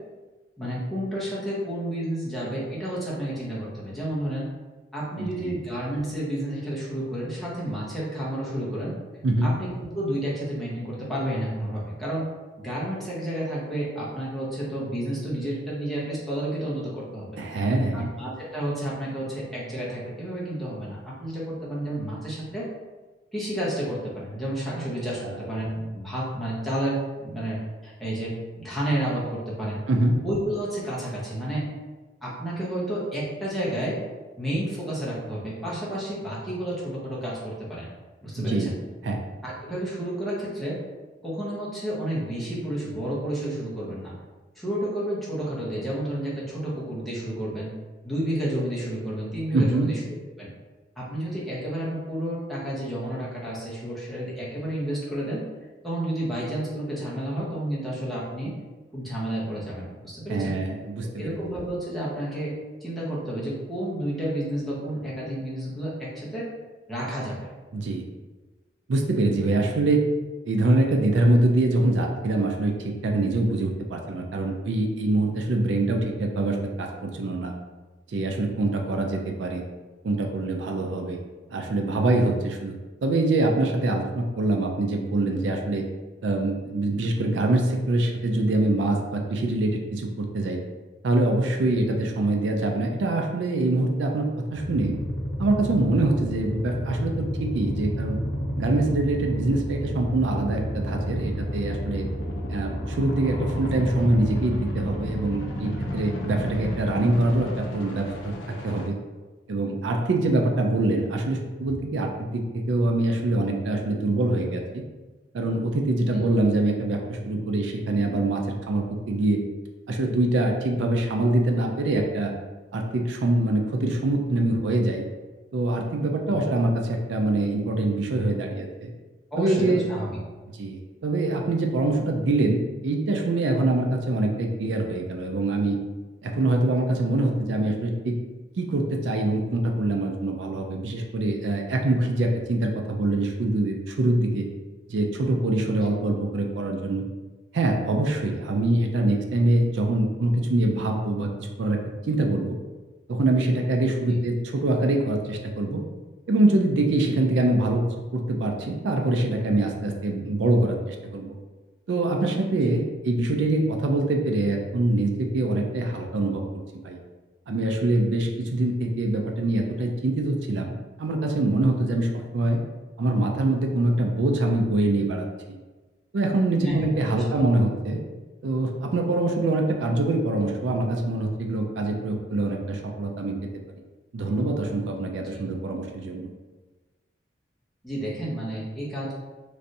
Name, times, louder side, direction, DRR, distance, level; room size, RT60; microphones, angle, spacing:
voice 1, 0.6-4.5 4.9-8.9 9.4-12.2 12.6-17.4 17.9-22.7 23.3-29.8 30.2-31.6 32.2-34.0 34.4-37.9 38.2-38.7 39.4-40.8 41.2-44.2 44.6-47.7 48.0-50.0 50.4-50.5 51.0-55.4 55.8-58.5 58.9-60.6 61.2-62.5 62.8-66.4 66.9-67.5 116.1-116.2 126.3-126.4 129.3-130.2 176.6-176.8 177.1-177.4 185.3-185.4 187.8-189.1, right 1 dB, ahead, -8 dB, 0.8 m, -30 dB
voice 2, 5.2-5.6 9.2-9.5 17.4-18.0 24.7-24.8 25.2-25.3 29.9-30.1 38.4-38.7 39.0-39.2 49.5-49.9 60.3-61.4 67.7-68.0 68.9-70.0 70.5-77.5 78.1-79.6 80.0-81.2 81.5-85.8 86.2-90.6 91.0-94.9 95.4-98.2 98.6-102.1 102.5-108.3 108.6-109.0 109.5-114.8 115.3-118.4 118.7-119.4 119.9-122.3 122.7-125.0 125.5-128.9 129.4-129.9 130.5-135.8 136.2-138.2 138.6-144.5 144.9-147.0 147.5-151.8 152.1-152.6 153.1-155.8 156.3-157.8 158.1-161.4 161.9-166.4 166.8-167.0 167.5-170.7 171.0-172.6 173.0-175.6 176.1-178.0 178.4-183.4 184.1-186.3, right 2 dB, 80° right, 2 dB, 0.4 m, -24 dB
sound 1, 94.5-108.9, equal, 90° left, 0.5 m, -31 dB
3.2 x 2.5 x 2.7 m, 1.2 s
head